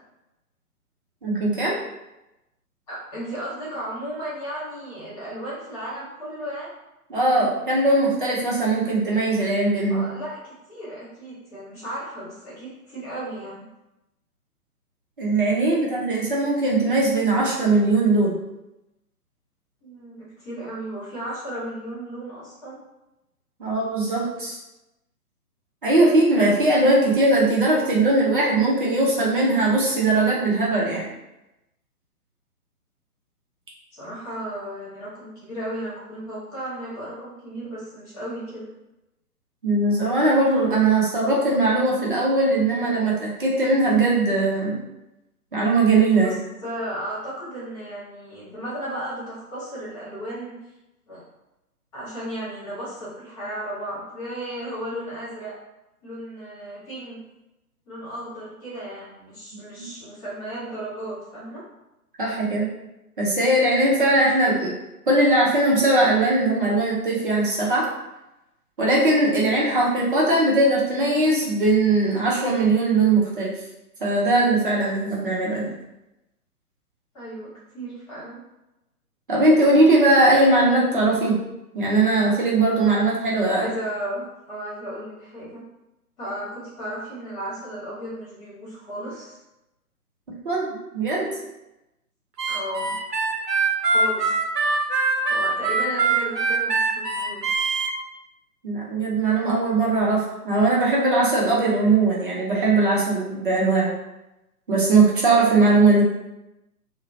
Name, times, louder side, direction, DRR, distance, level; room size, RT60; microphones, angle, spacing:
voice 1, 1.2-1.8 7.1-10.0 15.2-18.4 23.6-24.6 25.8-31.1 39.6-44.8 45.5-46.4 62.2-62.7 63.2-64.7 65.1-67.9 68.8-73.5 74.0-75.7 79.3-81.4 81.7-83.7 90.4-91.3 98.6-103.9 104.7-106.1, right 2 dB, 35° right, -4 dB, 0.6 m, -20 dB
voice 2, 2.9-6.7 9.9-13.7 19.8-22.8 33.9-38.7 46.2-50.6 51.1-51.2 51.9-55.5 56.0-57.2 57.9-61.6 77.1-78.4 83.5-85.6 86.2-89.4 92.4-92.9 93.8-94.4 95.3-97.4, right 1 dB, 25° left, -8 dB, 1.2 m, -34 dB
Harmonica, 92.4-97.9, right 3 dB, 85° right, 0.6 m, -23 dB
2.8 x 2.1 x 2.6 m, 0.95 s
figure-of-eight pair, 135°, 47 cm